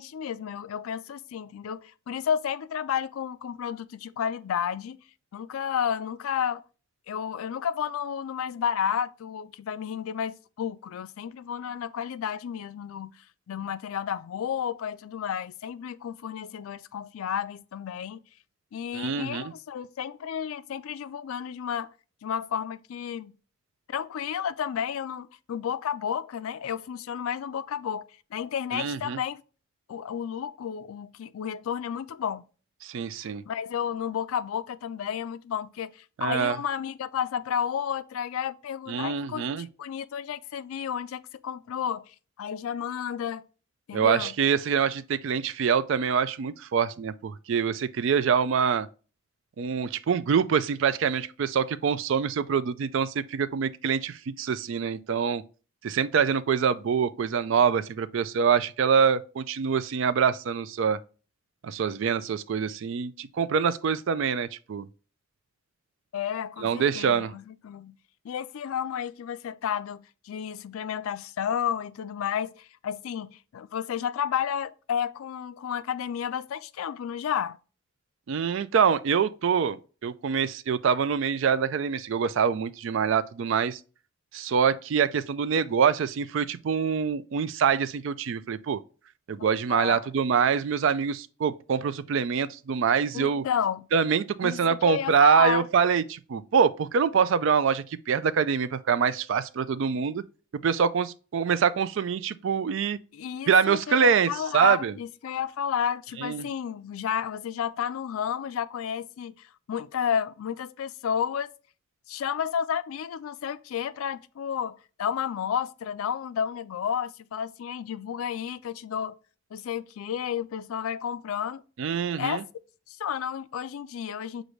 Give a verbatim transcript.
mesmo, eu eu penso assim, entendeu. Por isso eu sempre trabalho com com produto de qualidade, nunca nunca eu eu nunca vou no no mais barato, o que vai me render mais lucro, eu sempre vou na na qualidade mesmo do do material da roupa e tudo mais, sempre com fornecedores confiáveis também. E e é Uhum. isso, sempre sempre divulgando de uma de uma forma que tranquila também, eu não no boca a boca, né, eu funciono mais no boca a boca. Na internet Uhum. também o o lucro, o que o retorno é muito bom. Sim, sim. Mas eu no boca a boca também é muito bom, porque aí É. uma amiga passa para outra, e aí pergunta: "Ai, que conjuntinho Uhum. bonito, onde é que você viu? Onde é que você comprou?". Aí já manda, Eu acho entendeu? que esse negócio de ter cliente fiel também eu acho muito forte, né, porque você cria já uma um tipo um grupo, assim, praticamente com o pessoal que consome o seu produto, então você fica com meio que cliente fixo, assim, né, então, você sempre trazendo coisa boa, coisa nova, assim, pra pessoa, eu acho que ela continua, assim, abraçando sua as suas vendas, suas coisas assim, e te comprando as coisas também, né, tipo É, com não certeza, com deixando. certeza. E esse ramo aí que você tá do de suplementação e tudo mais, assim, você já trabalha, eh, com com academia há bastante tempo, não já? Hum, então, eu tô eu comece eu estava no meio já da academia, assim, que eu gostava muito de malhar, tudo mais, só que a questão do negócio, assim, foi tipo um um insight, assim, que eu tive, eu falei: "Pô, eu gosto de malhar, Aham. tudo mais, meus amigos, pô, compram suplemento, tudo mais, eu Então, também tô começando a isso que eu ia comprar", aí eu falar. falei, tipo: "Pô, por que eu não posso abrir uma loja aqui perto da academia pra ficar mais fácil pra todo mundo, e o pessoal cons começar a consumir, tipo, e virar Isso meus que eu ia clientes", falar, sabe? isso que eu ia falar, tipo Hum. assim, já você já tá no ramo, já conhece muita muitas pessoas, chama seus amigos, não sei o quê, pra, tipo, dar uma amostra, dar um dar um negócio, fala assim: "Aí, divulga aí que eu te dou não sei o quê", e o pessoal vai comprando. É assim Uhum. que funciona ho hoje em dia, hoje em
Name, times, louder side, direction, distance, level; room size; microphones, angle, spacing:
voice 1, 0.0-5.0 5.3-6.6 7.1-13.1 13.5-18.2 18.7-21.9 22.2-23.3 23.9-29.4 29.9-32.4 33.5-43.4 43.9-44.3 66.1-68.0 68.2-77.6 89.7-90.0 93.1-93.9 94.4-95.7 103.1-111.5 112.1-119.2 119.5-121.6 122.2-122.4 122.9-124.4, left 8 dB, 80° left, 0.3 m, -31 dB
voice 2, 18.9-19.5 28.7-29.2 32.8-33.4 36.2-36.6 38.9-39.7 43.9-48.9 49.6-55.4 55.8-61.0 61.6-64.9 66.6-67.3 78.3-83.8 84.3-88.8 89.3-93.4 93.9-100.2 100.6-103.0 103.5-104.9 106.2-106.5 121.8-122.4, right 6 dB, 65° right, 0.3 m, -25 dB
6.3 x 2.6 x 3.0 m
head